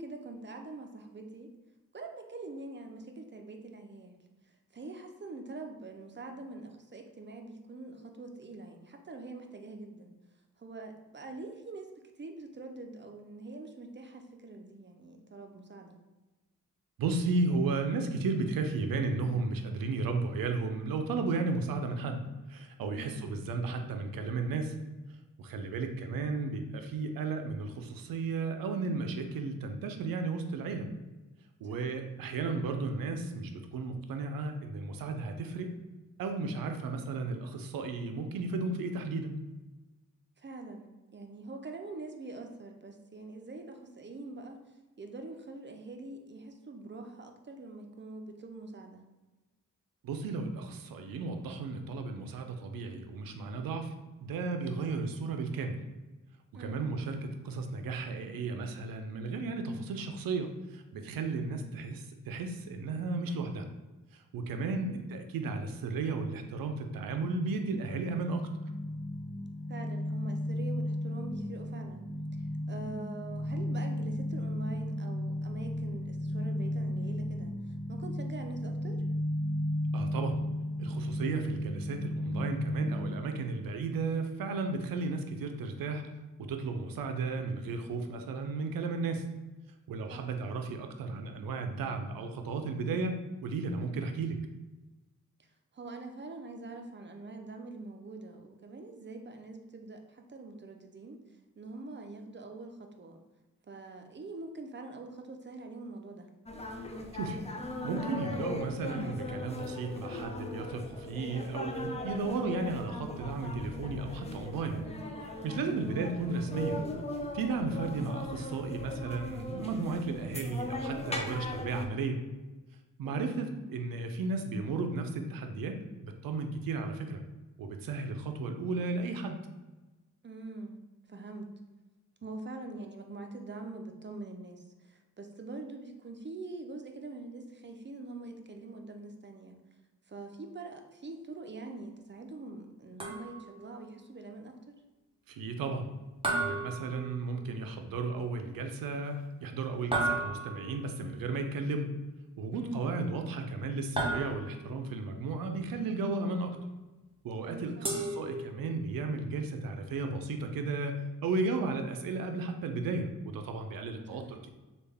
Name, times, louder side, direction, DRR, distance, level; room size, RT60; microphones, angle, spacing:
voice 1, 0.0-1.5 1.9-4.2 4.7-10.1 10.6-11.9 12.2-15.9 22.9-23.2 31.7-31.8 40.4-40.9 41.1-44.6 45.0-49.0 56.5-56.9 61.3-61.6 64.7-65.0 69.7-72.0 72.7-77.5 77.9-79.0 90.1-90.3 95.7-101.2 101.6-103.2 103.7-106.3 115.7-116.1 117.9-118.1 123.0-123.2 130.2-130.7 131.1-131.5 132.2-139.5 140.1-144.7 152.5-152.9 157.4-158.0 164.1-164.3, right 3 dB, 35° right, 4 dB, 0.6 m, -44 dB
voice 2, 17.0-22.2 22.5-24.8 25.4-30.9 31.6-35.7 36.2-39.4 50.0-53.9 54.2-55.9 56.5-63.7 64.1-68.5 79.9-80.4 80.8-86.1 86.4-89.3 89.9-94.4 107.1-107.4 107.8-114.8 115.2-116.8 117.3-122.2 123.0-127.2 127.6-129.4 145.3-145.9 146.4-151.9 152.4-156.6 157.2-164.5, right 3 dB, 90° right, 5 dB, 0.5 m, -34 dB
sound 1, 67.2-83.2, left 1 dB, 55° left, 1.0 m, -34 dB
sound 2, 106.5-121.9, left 1 dB, 20° left, 0.6 m, -39 dB
sound 3, 143.0-143.6 146.2-147.5 149.9-150.8 154.0-154.8 157.8-158.9, right 2 dB, 15° right, 1.0 m, -34 dB
3.2 x 2.4 x 3.4 m, 1.1 s
cardioid pair, 40°, 33 cm